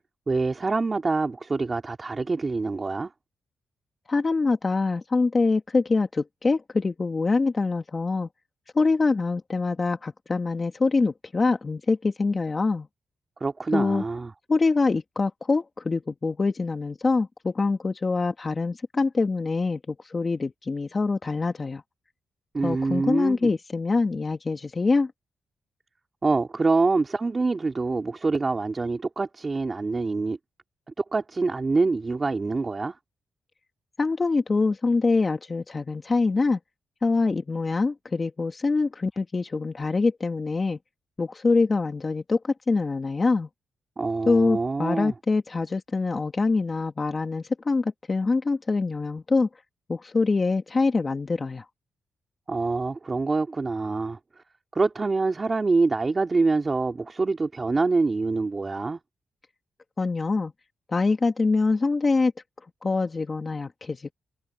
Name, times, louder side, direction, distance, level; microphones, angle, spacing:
voice 1, 0.3-3.1 13.4-14.3 22.5-23.5 26.2-30.4 31.0-33.0 44.0-45.1 52.5-54.2 54.7-59.0, right 3 dB, 30° right, 3.5 m, -25 dB
voice 2, 4.1-8.3 8.7-12.9 13.7-14.0 14.5-21.8 22.6-25.1 34.0-36.6 37.0-40.8 41.2-43.5 44.3-49.5 49.9-51.7 60.0-60.5 60.9-62.3 62.8-64.1, left 3 dB, 35° left, 2.0 m, -24 dB
cardioid pair, 80°, 0 cm